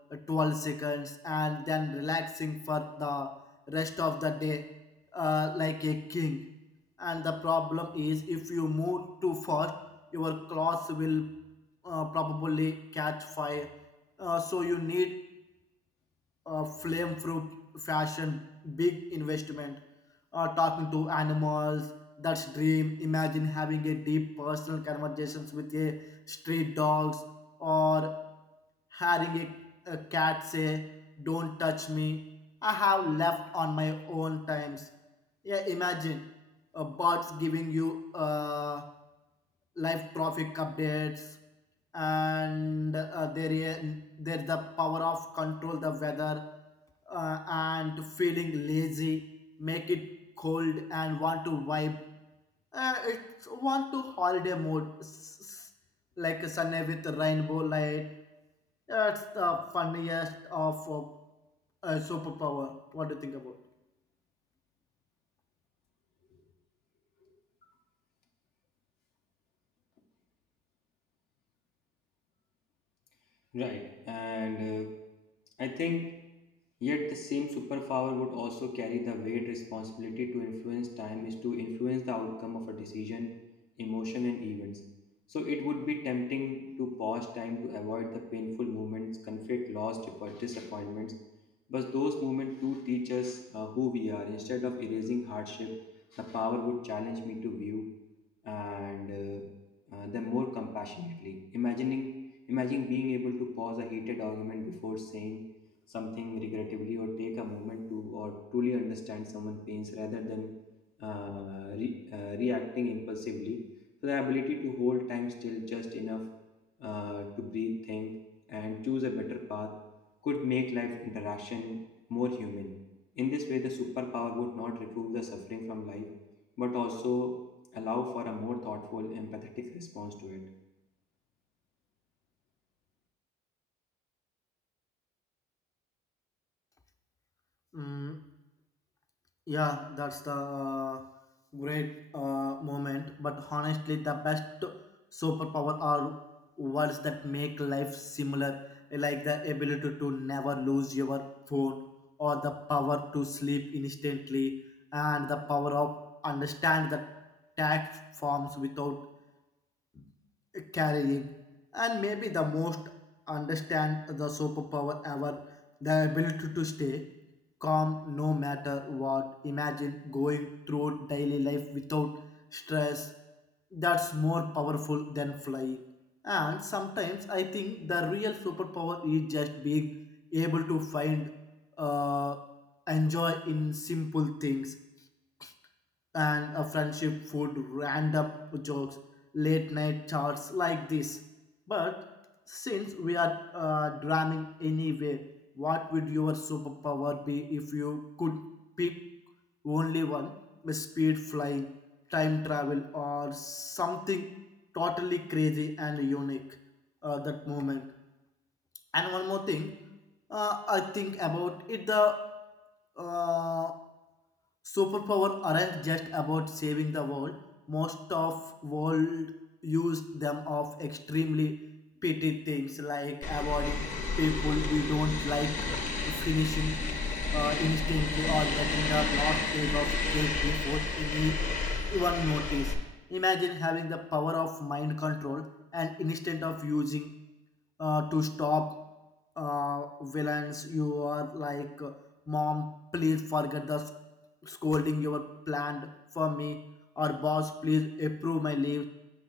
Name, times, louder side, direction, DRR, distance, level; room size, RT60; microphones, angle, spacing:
voice 1, 0.1-3.4 3.7-4.7 5.1-6.4 7.0-9.8 10.1-11.3 11.8-13.7 14.2-15.2 16.5-17.5 17.8-19.8 20.3-21.9 22.2-26.0 26.3-27.2 27.6-28.2 28.9-29.5 29.9-30.9 31.2-32.2 32.6-34.9 35.4-36.2 36.7-38.9 39.8-41.4 41.9-46.5 47.1-49.2 49.6-50.1 50.4-52.0 52.7-55.7 56.2-58.1 58.9-61.1 61.8-63.6 137.7-138.2 139.5-141.1 141.5-144.8 145.1-146.2 146.6-148.7 148.9-151.9 152.2-154.6 154.9-157.1 157.6-157.9 158.2-159.0 160.0-160.1 160.5-161.3 161.7-162.8 163.3-165.5 165.8-167.1 167.6-172.2 172.5-173.1 173.7-175.8 176.2-179.9 180.3-181.3 181.8-182.4 182.9-184.8 185.4-185.5 186.1-189.0 189.3-191.2 191.7-192.0 192.5-195.2 195.6-198.4 198.8-199.0 199.6-200.4 200.6-201.7 202.1-204.3 204.7-206.5 207.0-207.9 208.9-209.8 210.3-212.3 213.0-213.8 214.7-217.4 217.7-219.3 219.6-221.6 222.0-223.9 224.2-225.6 226.1-226.8 227.3-231.4 231.9-232.7 233.1-235.5 235.7-237.1 237.8-238.8 239.4-242.0 242.3-242.7 242.9-243.9 244.4-245.9 246.1-246.6 247.0-248.8, left 4 dB, 20° left, 9 dB, 0.5 m, -31 dB
voice 2, 73.5-74.9 75.6-76.1 76.8-83.3 83.8-84.8 85.3-91.1 91.7-95.7 96.1-97.8 98.4-99.5 99.9-102.1 102.5-105.4 105.9-110.5 111.0-113.6 114.0-116.2 116.8-118.1 118.5-119.7 120.2-121.8 122.1-122.7 123.2-126.1 126.6-127.4 127.7-130.4, left 5 dB, 70° left, 1 dB, 0.9 m, -34 dB
sound 1, 223.2-232.7, left 3 dB, 50° left, 1.2 m, -31 dB
7.9 x 6.0 x 4.1 m, 1.1 s
cardioid pair, 110°, 17 cm